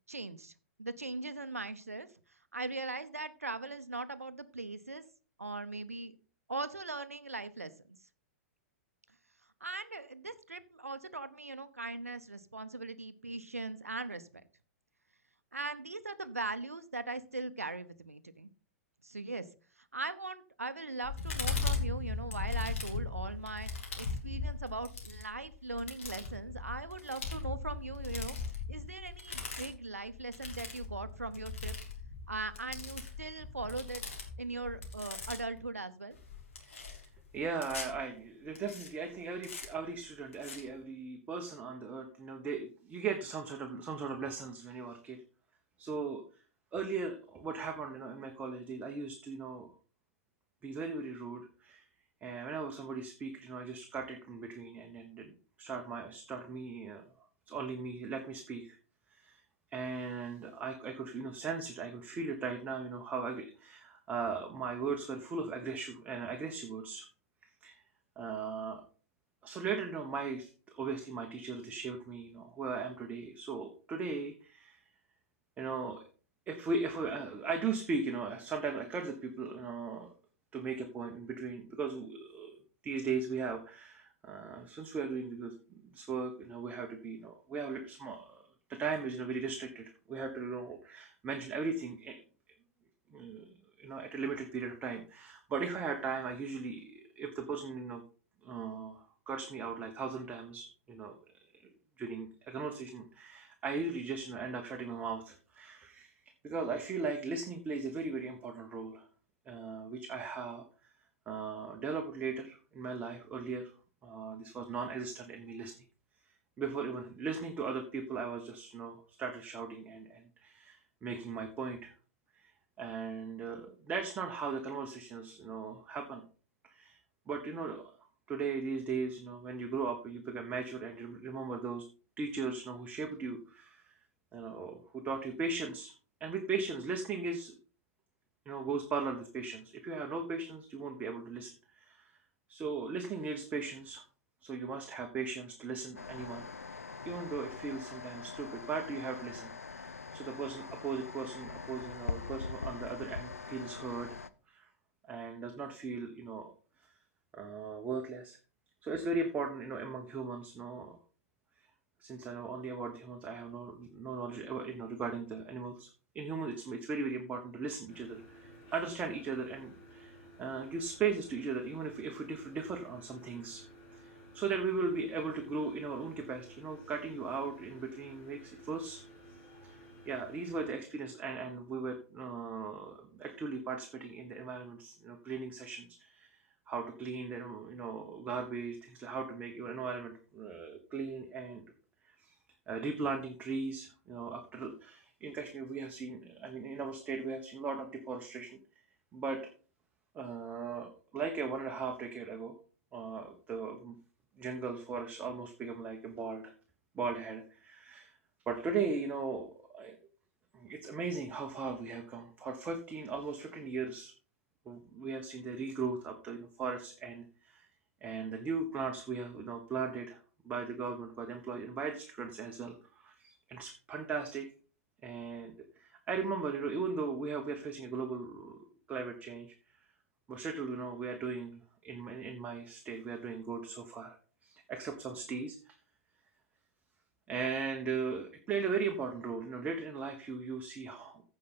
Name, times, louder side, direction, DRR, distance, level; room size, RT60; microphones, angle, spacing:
voice 1, 0.1-0.5 0.8-2.1 2.5-5.0 5.4-6.1 6.5-7.7 9.6-14.3 15.5-18.5 19.0-19.5 19.9-28.4 28.7-31.8 32.3-34.0 34.4-36.2, right 3 dB, 80° right, 13 dB, 0.8 m, -40 dB
sound 1, 21.0-35.6 36.1-38.0 38.6-38.9 39.4-39.7 40.3-40.6, left 4 dB, 60° left, 2.9 m, -39 dB
voice 2, 36.6-37.0 37.3-45.2 45.8-46.2 46.7-49.7 50.6-51.8 52.2-55.3 55.6-57.0 57.5-58.8 59.1-59.4 59.7-67.1 67.6-67.8 68.2-68.8 69.4-74.8 75.6-76.0 76.5-80.1 80.5-88.4 88.7-92.2 93.1-93.5 93.8-98.0 98.4-101.2 102.0-106.1 106.4-109.1 109.5-110.6 111.3-113.7 114.0-115.8 116.6-121.9 122.4-122.5 122.8-126.2 126.6-127.0 127.3-127.8 128.3-131.9 132.2-133.9 134.3-135.9 136.2-137.6 138.4-142.1 142.5-144.0 144.4-154.1 154.5-154.7 155.1-156.5 157.3-158.4 158.8-161.0 162.0-165.9 166.1-173.6 173.9-179.0 179.6-179.8 180.0-186.4 186.7-191.6 192.1-192.4 192.7-198.6 199.1-199.4 200.1-202.6 202.9-204.0 204.4-206.5 206.9-208.2 208.5-210.0 210.5-214.1 214.7-217.7 218.0-224.5 225.0-229.5 230.3-234.2 234.4-235.8 237.3-241.2, right 4 dB, 20° right, 4 dB, 1.2 m, -38 dB
sound 2, 145.9-154.3, left 4 dB, 75° left, 0.5 m, -42 dB
sound 3, 167.9-180.7, right 1 dB, 35° left, 5.3 m, -55 dB
15.5 x 5.4 x 4.0 m, 0.38 s
figure-of-eight pair, 105°, 8 cm